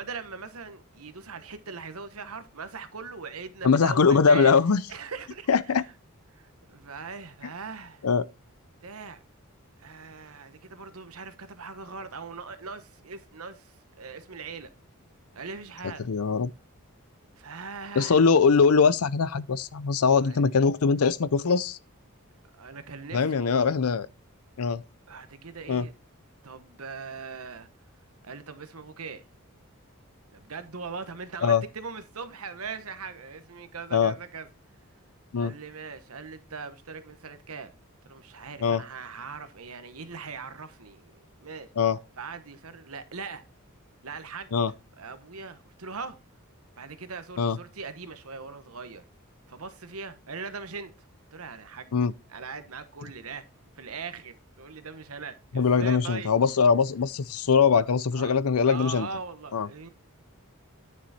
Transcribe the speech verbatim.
بدل لما مثلا يدوس على الحته اللي هيزود فيها حرف مسح كله وعيدنا مسح كله بدأ من الاول. فايه اه بتاع دي كده برضو مش عارف كتب حاجه غلط او ناقص ناقص اسم العيله قال لي مفيش حاجه يا رب. بس قول له قول له قول له وسع كده يا حاج، وسع وسع اقعد انت مكانه واكتب انت اسمك واخلص. انا كلمت فاهم يعني اه احنا اه بعد كده ايه آه. طب آه... قال لي طب اسم ابوك ايه؟ بجد والله طب انت عمال تكتبه من الصبح؟ ماشي يا حاج اسمي كذا آه. كذا كذا. قال لي ماشي. قال لي انت مشترك من سنه كام؟ قلت له مش عارف آه. انا هعرف ايه يعني ايه اللي هيعرفني؟ ماشي اه فقعد يفرق لا لا لا الحاج اه ابويا. قلت له ها. بعد كده صورتي آه. صورتي قديمه شويه وانا صغير فبص فيها قال لي لا ده مش انت. قلت له يعني يا حاج انا قاعد معاك كل ده في الاخر تقول لي ده مش انا؟ بيقول لك ده مش انت. هو بص بص بص في الصوره وبعد كده بص في وشك قال لك قال لك ده مش انت. اه والله اه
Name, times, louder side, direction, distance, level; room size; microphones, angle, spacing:
voice 1, 0.0-4.5 4.9-5.9 6.3-8.1 8.8-9.2 9.8-14.7 15.3-16.0 17.4-18.3 20.2-20.4 22.5-23.7 25.1-25.9 26.4-27.7 28.2-29.3 30.3-34.5 35.3-37.7 38.0-41.7 42.2-43.4 44.0-44.6 45.0-46.2 46.8-49.0 49.5-50.9 51.3-51.9 52.3-53.4 53.7-56.3 58.1-58.3 58.6-59.9, right 5 dB, 75° right, 1.2 m, -40 dB
voice 2, 3.6-4.8 5.5-5.8 8.0-8.2 16.1-16.5 18.0-21.8 23.1-24.1 24.6-24.8 25.7-25.9 31.4-31.6 33.9-34.1 35.3-35.5 38.6-38.8 41.8-42.0 44.5-44.7 47.4-47.6 51.9-52.1 55.5-59.1 59.5-59.7, left 5 dB, 85° left, 0.6 m, -22 dB
9.9 x 6.2 x 4.1 m
head